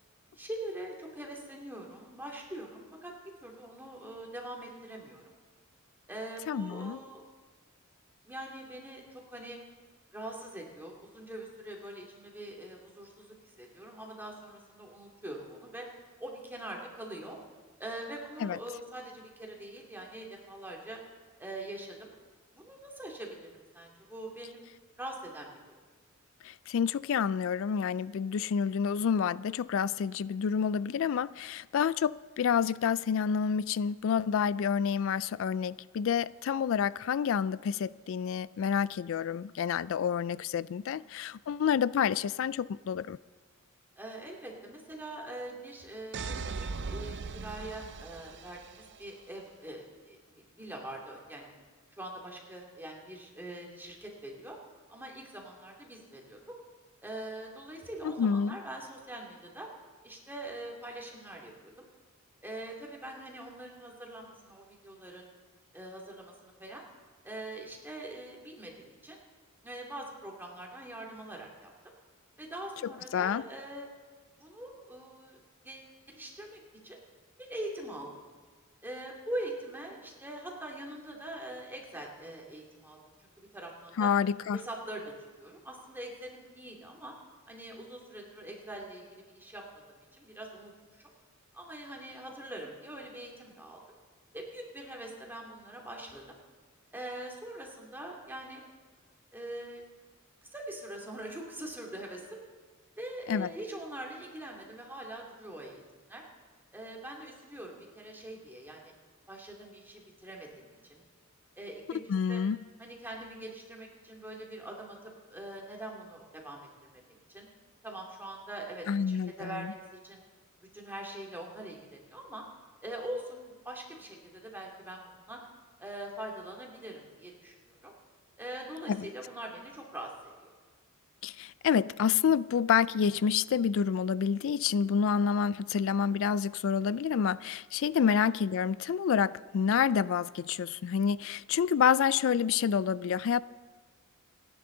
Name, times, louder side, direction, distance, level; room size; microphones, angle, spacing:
voice 1, 0.3-3.1 3.4-5.4 6.1-7.2 8.2-9.6 10.1-15.9 16.2-17.4 17.8-21.0 21.4-22.1 22.5-24.7 25.0-25.6 40.9-41.1 44.0-51.6 52.0-54.6 54.9-56.4 57.0-59.7 60.0-61.9 62.4-65.3 65.7-66.8 67.2-69.2 69.6-71.7 72.4-73.9 74.4-77.0 77.4-78.2 78.8-84.1 84.5-85.1 85.4-87.1 87.5-91.1 91.5-93.8 94.3-96.4 96.9-98.6 99.3-99.8 100.5-102.4 103.0-105.8 106.1-106.2 106.7-108.9 109.3-111.1 111.6-112.4 112.8-117.5 117.8-120.2 120.7-122.4 122.8-125.4 125.8-127.9 128.4-130.1 130.4-130.5 138.0-138.2, right 1 dB, 10° right, 2.5 m, -43 dB
voice 2, 6.5-7.0 18.4-18.6 26.4-43.2 58.0-58.6 73.1-73.4 84.0-84.6 103.3-103.5 112.1-112.6 118.9-119.7 128.9-129.1 131.2-143.4, left 7 dB, 70° left, 0.3 m, -28 dB
sound 1, 46.1-49.0, right 4 dB, 55° right, 0.6 m, -39 dB
27.5 x 10.5 x 3.9 m
head